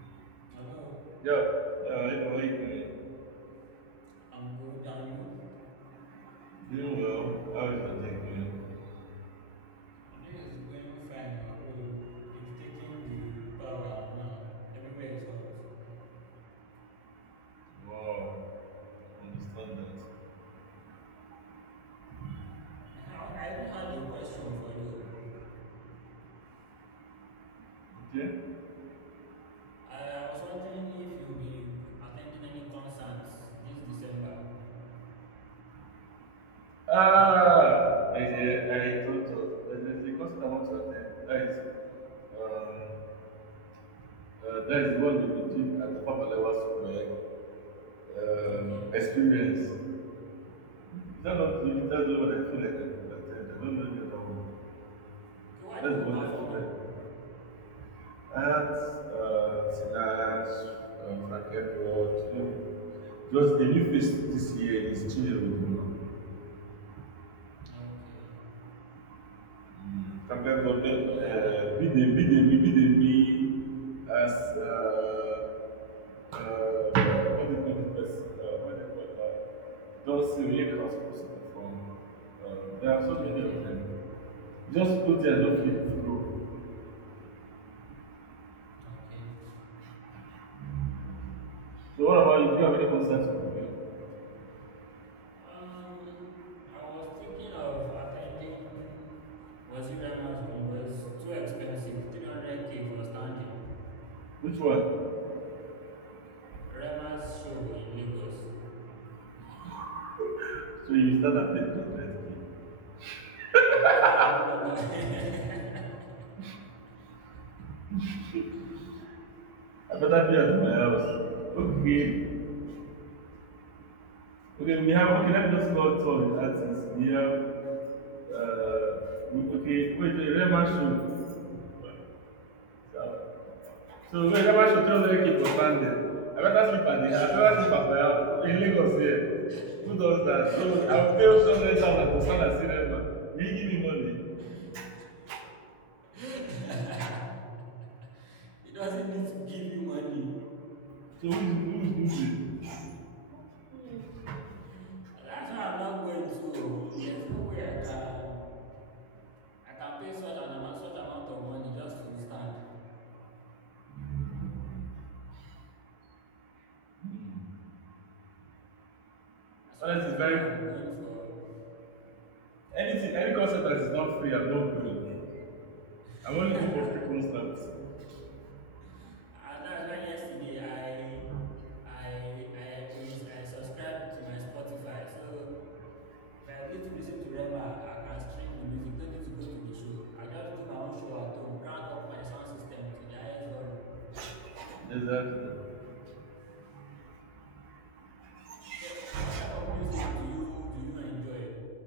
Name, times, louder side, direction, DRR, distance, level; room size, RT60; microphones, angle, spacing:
voice 1, 0.5-1.1 4.2-5.5 6.2-6.3 10.0-15.6 22.9-25.2 29.8-34.6 48.4-49.0 55.6-56.7 67.6-68.4 70.8-71.7 83.1-83.8 85.2-85.9 88.8-89.6 95.3-96.3 96.6-99.1 99.7-103.7 106.4-108.5 113.7-116.4 117.3-117.4 118.5-118.8 125.7-125.8 137.2-137.6 138.4-138.6 139.5-140.0 140.4-141.1 144.4-145.3 146.1-147.5 148.0-150.4 154.6-158.5 159.6-162.7 169.6-171.4 176.0-177.1 178.0-178.1 178.8-181.3 181.8-185.6 186.4-193.8 198.8-201.5, right 2 dB, 40° right, -3 dB, 2.6 m, -39 dB
voice 2, 1.8-2.8 6.7-8.4 17.9-18.4 19.2-19.9 22.2-22.3 28.1-28.3 36.9-41.5 42.3-42.8 44.4-47.1 48.1-49.6 50.9-54.4 55.8-56.6 58.3-58.7 59.1-60.4 61.0-62.6 63.3-65.9 69.8-73.5 74.1-75.5 76.3-78.1 78.4-79.4 80.1-80.9 81.6-81.8 82.4-83.8 84.7-86.3 90.6-90.9 92.0-93.3 93.5-93.6 104.4-104.9 109.6-112.4 113.0-114.4 116.4-116.6 117.9-118.4 119.9-121.1 121.5-122.2 124.6-127.4 128.3-129.0 129.3-131.0 131.8-131.9 132.9-133.1 134.1-136.0 136.4-139.2 139.9-143.0 143.3-144.2 144.8-144.9 145.3-145.4 147.0-147.1 151.2-152.3 152.6-152.8 153.7-154.4 155.5-155.6 157.0-157.5 164.0-164.8 167.0-167.2 169.8-170.4 172.7-175.0 176.2-177.5 181.3-181.5 194.2-195.6 198.7-199.4 199.7-200.1, right 4 dB, 85° right, 4 dB, 3.2 m, -27 dB
25.5 x 12.5 x 2.9 m, 2.8 s
omnidirectional pair, 4.9 m